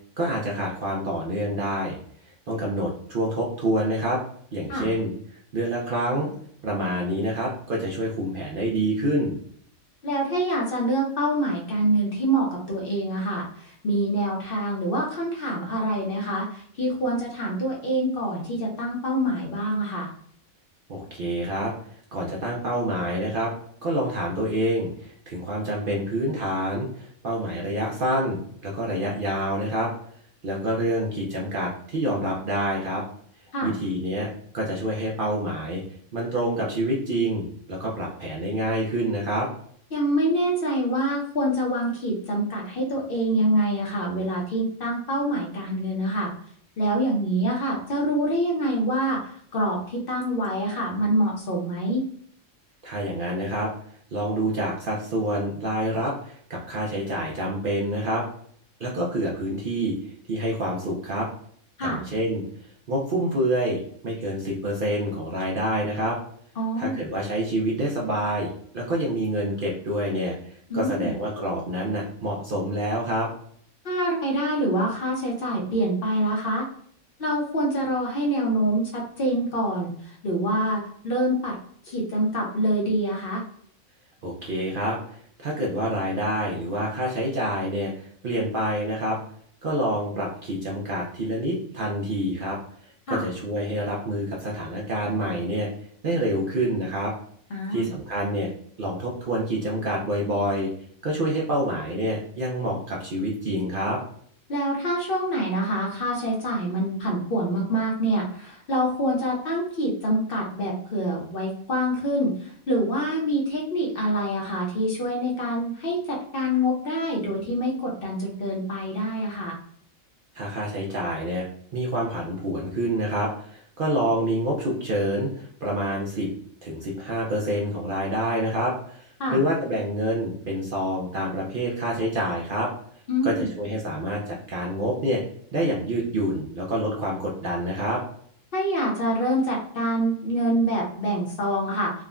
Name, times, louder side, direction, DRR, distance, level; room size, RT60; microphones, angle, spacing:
voice 1, 0.2-2.0 2.5-4.2 4.5-5.1 5.5-6.3 6.6-9.4 20.9-21.7 22.1-23.5 23.8-29.9 30.4-33.0 33.6-35.8 36.1-39.5 52.8-53.7 54.1-58.2 58.8-59.9 60.3-61.3 61.8-62.4 62.9-66.2 66.8-73.3 84.2-89.2 89.6-92.6 92.8-95.7 96.0-97.1 97.7-98.5 98.8-100.7 101.0-104.0 120.3-121.5 121.7-126.3 126.6-132.7 133.2-135.2 135.5-138.0, right 1 dB, 60° right, -3 dB, 0.5 m, -27 dB
voice 2, 10.0-20.1 33.5-33.7 39.9-46.3 46.8-52.0 61.8-62.0 66.6-67.0 70.7-71.1 73.8-76.7 77.2-81.5 81.8-83.4 93.1-93.2 97.5-97.9 104.5-119.6 129.2-129.4 133.1-133.5 138.5-141.9, right 1 dB, 55° left, -2 dB, 0.7 m, -26 dB
3.5 x 2.1 x 2.3 m, 0.63 s
omnidirectional pair, 1.5 m